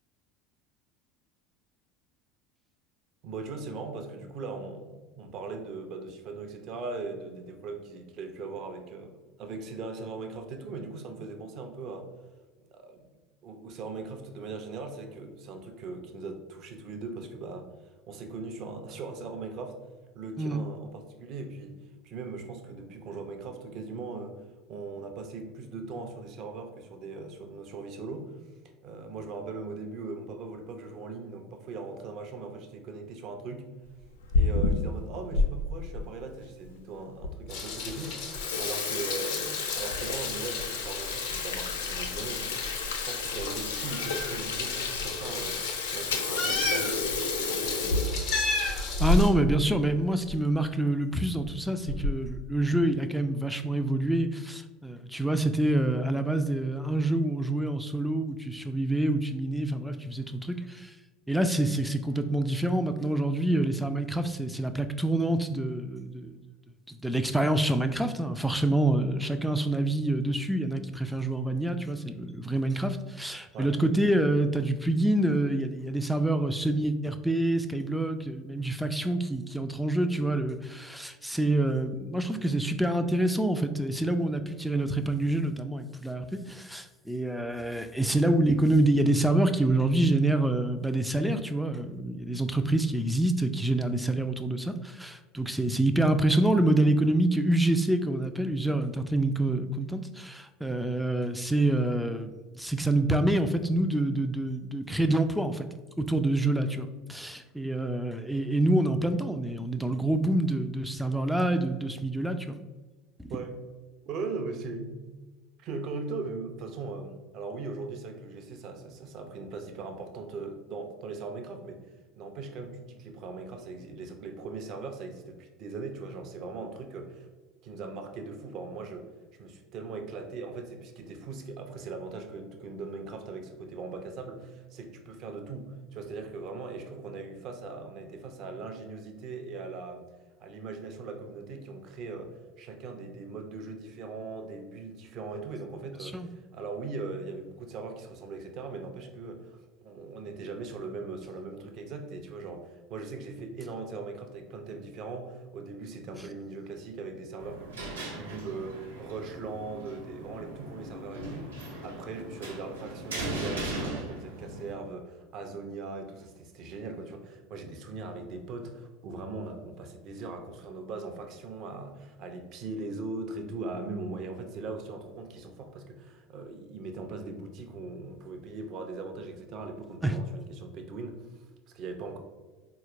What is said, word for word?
Bah, tu vois, c'est marrant parce que du coup, là, on, on parlait de, bah, de Sifano, et cetera, et de- des des problèmes qu'il qu'il avait pu avoir avec, euh, avec ses derniers serveurs Minecraft et tout, mais du coup, ça me faisait penser un peu à, à- au, au serveur Minecraft de manière générale. C'est que c'est un truc euh, qui nous a touchés tous les deux parce que bah, on s'est connus sur un, sur un serveur Minecraft, le tien Hmm. en particulier, et puis, puis même, je pense que depuis qu'on joue à Minecraft, quasiment, euh, on a passé plus de temps sur des serveurs que sur, des, euh, sur nos survies solo. Euh, moi, je me rappelle même au début, euh, mon papa voulait pas que je joue en ligne, donc parfois il rentrait dans ma chambre, mais en fait, j'étais connecté sur un truc. Et euh, je disais en mode, oh, mais je sais pas pourquoi je suis appareil là, tu sais, c'est plutôt un, un truc un peu technique. Alors que, euh, alors que non, mais là, c'est pas- ça marche. Donc, vraiment, je pense que ça a été cool pour pour les vidéos, pour ça, euh, mais pour pour la blague, euh, t'en penses quoi, toi? Ah non, mais bien sûr, mais moi ce qui me marque le, le plus dans tout ça, c'est que le jeu, il a quand même vachement évolué. Euh, tu vois, c'était euh, à la base des- un jeu où on jouait en solo, où tu survivais, où tu minais, enfin bref, tu faisais ton truc. Et là, c'est c'est- c'est complètement différent. Maintenant, aujourd'hui, euh, les serveurs Minecraft, c'est c'est la plaque tournante de, de, de- de l'expérience sur Minecraft, hein. Forcément, euh, chacun a son avis euh, dessus. Il y en a qui préfèrent jouer en vanilla, tu vois, c'est le, le vrai Minecraft. Mais de Ouais. l'autre côté, euh, tu as du plugin, euh, il y, a des- il y a des serveurs semi-R P, Skyblock, euh, même du faction qui, qui entre en jeu, tu vois. Le, c'est, euh, moi, je trouve que c'est super intéressant, en fait. Et c'est là où on a pu tirer notre épingle du jeu, notamment avec Poudlard R P. Et, euh, et c'est là où l'économie, il y a des serveurs qui aujourd'hui génèrent euh, bah, des salaires, tu vois. Euh, Il y a des entreprises qui existent, qui génèrent des salaires autour de ça. Donc c'est c'est hyper impressionnant. Le modèle économique U G C, comme on appelle, User Entertainment Co- Content, euh, c'est euh, c'est que ça nous permet, en fait, nous, de, de, de, de créer de l'emploi, en fait, autour de ce jeu-là, tu vois. Et, euh, et, et nous, on est en plein dedans. On est, on est dans le gros boom de, de ce serveur-là et de, de ce milieu-là, tu vois. Ouais. Ouais, non, mais c'est. Je suis d'accord avec toi, mais de toute façon, euh, alors oui, aujourd'hui, c'est vrai que le G C, ça, ça, ça- ça a pris une place hyper importante euh, dans, dans les serveurs Minecraft, mais n'empêche quand même, tu te dis que les premiers Minecraft, ça existe, les, les premiers serveurs, ça existe depuis des années, tu vois, genre c'est vraiment un truc euh, qui nous a marqué de fou. Par exemple, moi, je, je me suis tellement éclaté. En fait, c'est ce qui était fou, c'est que- après, c'est l'avantage que, que nous donne Minecraft avec ce côté vraiment bac à sable, c'est que tu peux faire de tout. Tu vois, c'est-à-dire que vraiment, et je trouve qu'on a eu face à, on a été face à l'ingéniosité et à la, à l'imagination de la communauté qui ont créé euh, chacun des, des modes de jeu différents, des builds différents et tout. Et donc, en fait, Bien euh, sûr. alors oui, euh, il y avait beaucoup de serveurs qui se ressemblaient, et cetera. Mais n'empêche que on on n'était jamais sur le même, sur le même truc exact. Et tu vois, genre, moi, je sais que j'ai fait énormément de serveurs Minecraft avec plein de thèmes différents. Au début, c'était un peu les mini-jeux classiques avec des serveurs comme Cube, euh, Rushland, euh, des, vraiment les tout premiers serveurs et tout. Après, je me suis allé vers le faction, comme Z K Serve, Azonia et tout ça. C'était c'était génial, quoi, tu vois. Moi, j'ai des souvenirs avec des potes où vraiment on, a- on passait des heures à construire nos bases en faction, à, à les piller les autres et tout. À, même, on, et en fait, c'est là aussi on se rend compte qu'ils sont forts parce que euh, ils mettaient en place des boutiques où on, on pouvait payer pour avoir des avantages, et cetera. À l'époque, on était vraiment sur une question de pay to win parce qu'il n'y avait pas encore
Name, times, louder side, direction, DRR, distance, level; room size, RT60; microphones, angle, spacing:
voice 1, 3.2-12.1 12.6-13.1 13.4-19.8 20.1-28.4 28.8-33.7 34.3-48.2 73.5-73.7 113.3-113.6 114.1-115.1 115.6-121.8 122.2-127.3 127.6-129.1 129.4-140.0 140.4-182.2, right 3 dB, 50° right, 5 dB, 0.5 m, -40 dB
Water tap faucet / Sink (filling or washing), 34.0-35.5 36.0-36.1 36.8-36.9 37.2-37.3 37.7-37.9 38.2-49.6 49.9-50.0 50.3-50.4 51.2-51.5 51.9-52.3, left 3 dB, 80° left, 0.3 m, -30 dB
Meow, 37.5-49.3, left 3 dB, 60° left, 0.7 m, -35 dB
voice 2, 48.6-60.9 61.3-66.4 66.9-105.7 106.0-112.6 113.2-113.3 146.0-146.3 180.0-180.2, right 1 dB, ahead, 8 dB, 0.3 m, -27 dB
sound 1, 157.4-164.7, right 1 dB, 90° right, 0.7 m, -38 dB
4.1 x 2.9 x 2.4 m, 1.3 s
hypercardioid pair, 70°, 0 cm